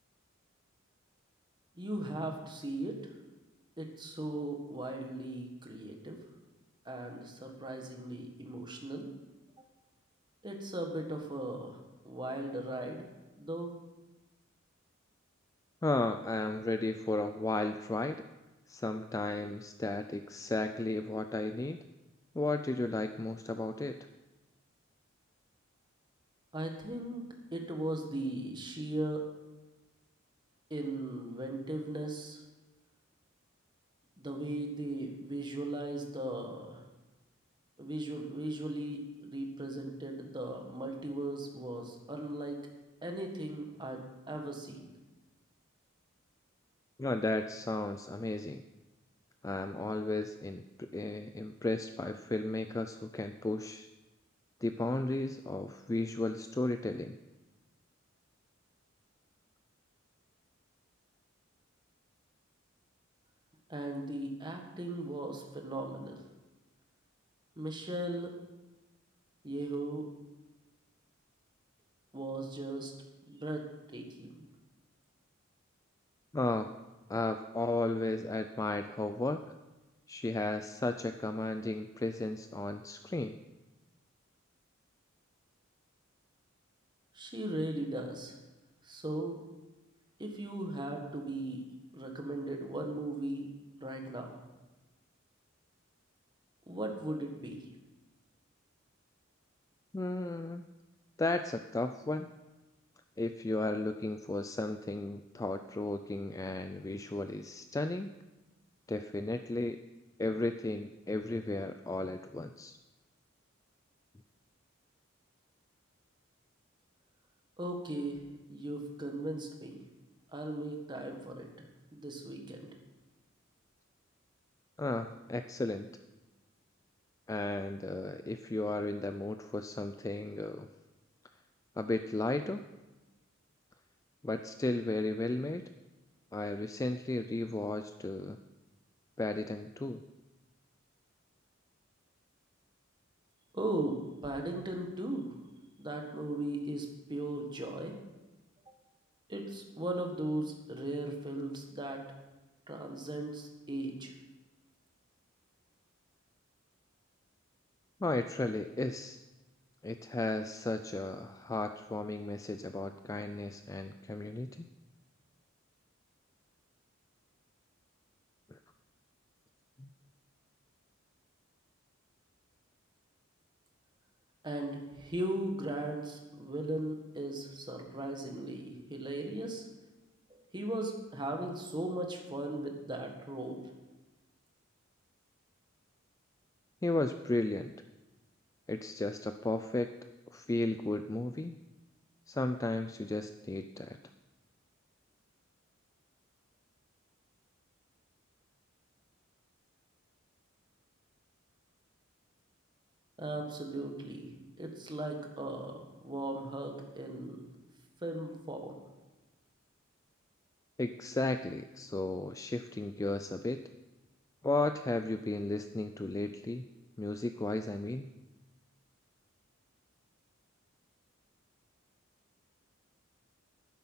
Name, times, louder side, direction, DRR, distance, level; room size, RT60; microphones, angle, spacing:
voice 1, 1.7-3.0 3.8-6.2 6.8-9.1 10.4-13.1 13.4-13.7 26.5-27.2 27.5-29.2 30.7-32.4 34.2-36.8 37.8-42.6 43.0-44.9 63.7-66.2 67.6-68.3 69.4-70.1 72.1-72.9 73.3-73.7 73.9-74.5 87.1-88.3 88.8-89.4 90.2-91.6 91.9-93.5 93.8-94.4 96.7-97.6 117.6-118.2 118.5-119.8 120.3-121.5 121.9-122.7 143.5-145.4 145.8-147.9 149.3-152.0 152.7-154.1 174.4-179.7 180.3-183.6 203.2-207.5 208.0-208.8, right 1 dB, 20° right, 3 dB, 1.6 m, -38 dB
voice 2, 15.8-18.2 18.7-21.8 22.3-24.0 47.0-48.6 49.4-53.9 54.6-57.1 76.3-76.7 77.1-79.4 80.1-83.4 99.9-100.7 101.2-102.3 103.2-108.1 108.9-109.8 110.2-112.8 124.8-125.9 127.3-130.7 131.8-132.6 134.2-135.6 136.3-138.4 139.2-140.0 158.0-159.2 159.8-164.7 168.5-168.6 169.8-169.9 186.8-187.7 188.7-189.9 190.3-191.6 192.3-194.0 210.8-213.6 214.4-216.6 217.0-218.0, left 2 dB, 15° left, 9 dB, 0.3 m, -34 dB
12.0 x 9.8 x 5.6 m, 1.1 s
head